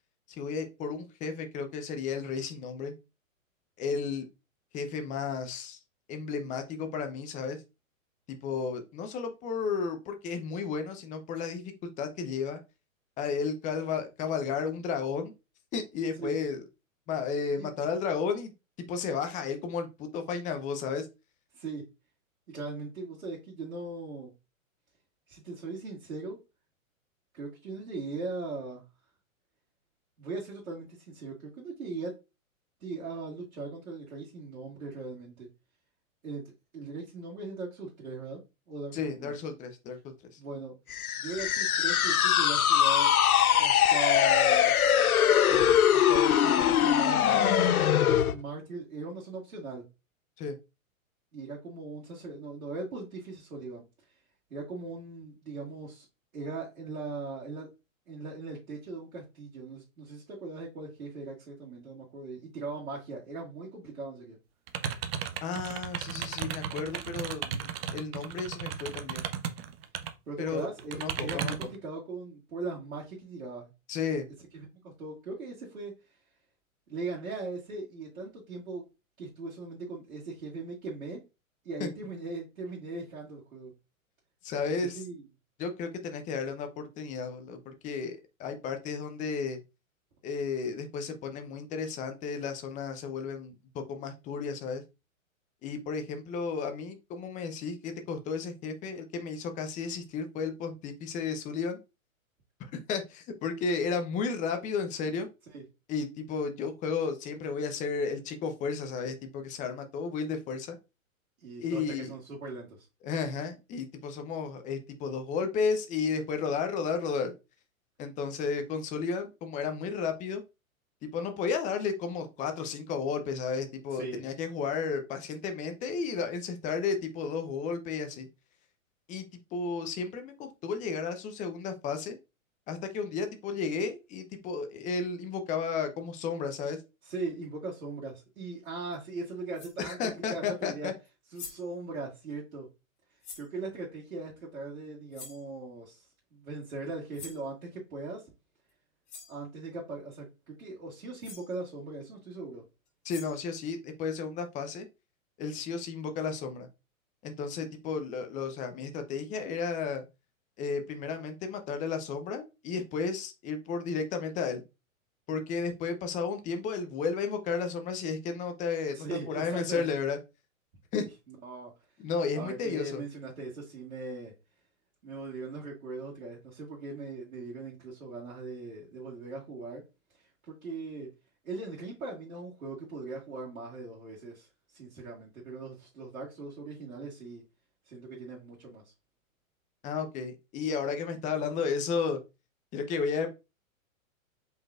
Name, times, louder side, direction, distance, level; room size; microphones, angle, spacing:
voice 1, 0.3-2.9 3.8-4.3 4.7-5.8 6.1-7.6 8.3-12.6 13.2-15.3 15.7-16.6 17.1-18.5 18.9-21.1 38.9-40.4 50.4-50.6 65.4-69.2 70.4-70.7 70.9-71.7 73.9-74.2 81.8-81.9 84.4-85.0 85.6-89.6 90.2-94.8 95.6-101.8 102.7-105.3 105.9-110.8 111.6-112.1 113.0-117.3 118.0-120.4 121.0-128.3 129.1-129.2 129.5-132.2 132.7-136.8 139.8-140.9 153.0-154.9 155.4-156.7 157.2-160.0 160.6-164.6 165.3-170.2 170.9-171.0 172.0-173.0 189.8-192.2 192.7-193.3, left 5 dB, 20° left, 0.6 m, -33 dB
voice 2, 21.5-21.9 22.5-24.3 25.3-26.4 27.3-28.8 30.2-32.2 32.8-35.5 36.2-38.4 38.7-39.4 40.4-40.8 41.2-43.1 43.6-44.8 45.4-49.8 51.3-53.8 54.5-56.1 56.3-57.7 58.1-64.4 70.3-73.7 74.5-75.9 76.9-78.9 79.2-81.2 81.6-83.7 84.6-85.2 105.5-105.6 111.4-112.9 123.9-124.2 137.0-140.9 141.3-142.7 143.4-146.1 146.3-148.3 149.3-152.6 168.9-169.9 171.3-171.7 172.3-174.3 175.0-179.8 180.5-181.1 181.4-187.4 187.9-188.8, right 3 dB, 75° right, 1.9 m, -39 dB
sound 1, 40.9-48.3, left 9 dB, 90° left, 0.5 m, -22 dB
sound 2, 64.7-70.1 70.5-71.8, right 8 dB, 45° right, 0.7 m, -35 dB
sound 3, 138.9-139.0 139.5-139.8 141.0-141.1 141.3-141.8 143.2-143.5 145.1-145.5 147.1-147.5 148.7-148.8 149.1-149.4 150.9-151.0 151.2-151.5 152.9-153.5, left 5 dB, 55° left, 2.4 m, -46 dB
5.3 x 3.8 x 2.4 m
hypercardioid pair, 120°, 42 cm